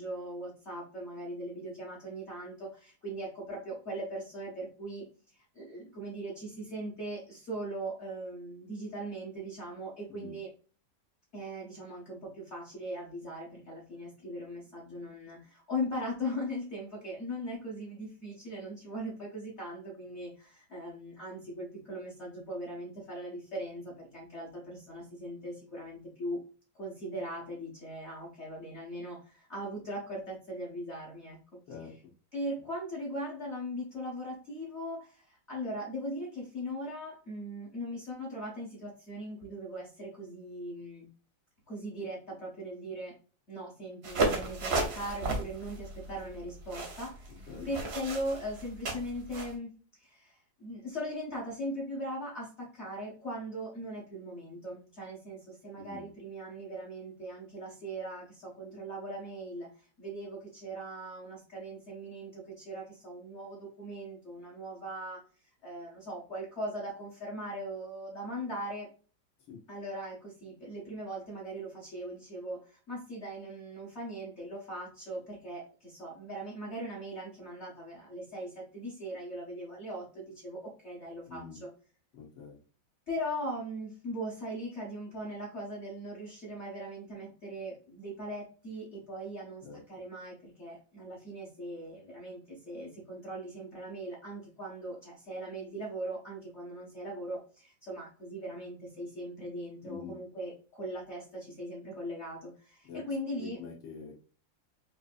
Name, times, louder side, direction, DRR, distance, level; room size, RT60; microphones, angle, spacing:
voice 1, 0.0-5.0 5.3-10.5 11.3-26.4 26.7-31.4 32.3-41.1 41.7-43.2 43.5-65.2 65.6-68.9 69.7-81.7 83.1-103.6, equal, 45° left, -5 dB, 1.0 m, -40 dB
sound 1, 44.0-49.5, right 2 dB, 60° right, 0.6 m, -34 dB
voice 2, 47.3-47.7 55.8-56.1 69.5-69.6 81.3-81.6 82.1-82.6 89.6-89.8 99.8-100.2 102.8-103.0 103.3-104.2, left 6 dB, 85° left, 0 dB, 2.0 m, -45 dB
4.4 x 2.7 x 2.4 m, 0.38 s
omnidirectional pair, 2.2 m